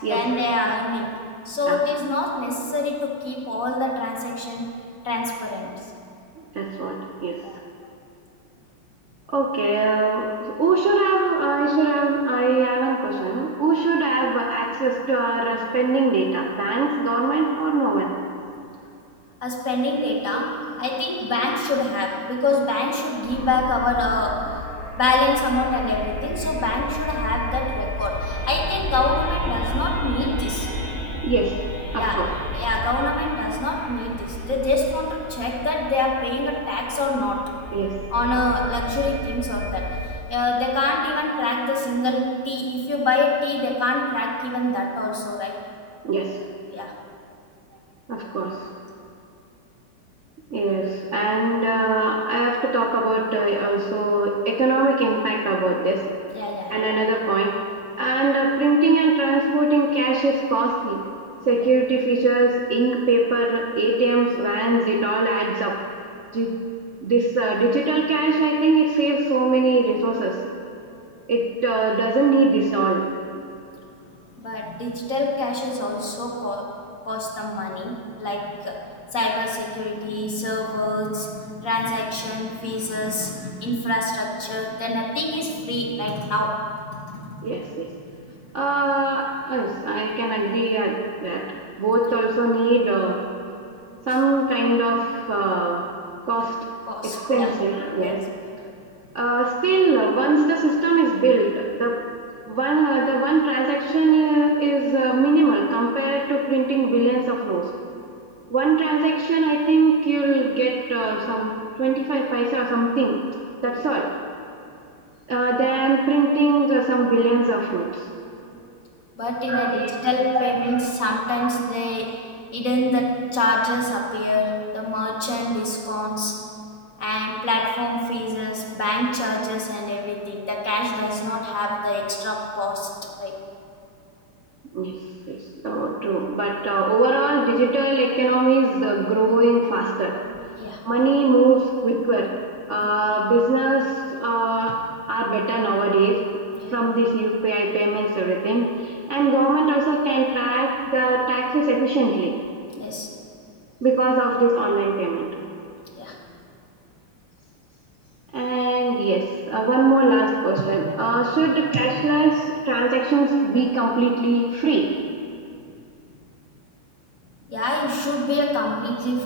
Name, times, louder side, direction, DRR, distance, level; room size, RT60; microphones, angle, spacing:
voice 1, 0.1-1.1 1.4-4.7 5.0-5.8 7.4-7.6 19.4-24.7 25.0-30.7 31.9-37.5 38.1-45.6 46.7-46.9 56.3-56.8 61.6-61.7 74.4-76.8 77.0-78.8 79.1-87.5 96.9-97.5 98.0-98.2 119.2-126.4 127.0-132.9 133.2-133.4 140.6-140.8 142.8-142.9 146.6-146.7 152.8-153.1 156.0-156.2 167.5-169.2, left 2 dB, 45° left, 0 dB, 1.6 m, -25 dB
voice 2, 6.4-7.4 9.3-18.1 20.3-20.8 31.2-31.6 31.9-32.3 37.7-37.9 46.0-46.4 48.1-48.7 50.5-56.0 56.7-57.6 58.0-61.0 61.5-65.8 66.3-66.5 67.0-70.4 71.3-73.1 87.4-87.9 88.5-91.4 91.8-93.2 94.1-95.9 96.2-96.5 97.0-98.2 99.1-102.0 102.5-107.7 108.5-113.2 113.6-114.1 115.3-118.1 119.5-120.0 120.3-120.9 121.4-121.5 134.7-135.0 135.3-140.2 140.8-142.3 142.7-144.8 145.1-146.2 146.7-152.3 153.8-155.3 158.3-164.9, right 3 dB, 50° right, 0 dB, 0.9 m, -21 dB
sound 1, 23.2-40.1, equal, 65° left, 3.8 m, -31 dB
15.0 x 13.0 x 3.0 m, 2.7 s
omnidirectional pair, 2.1 m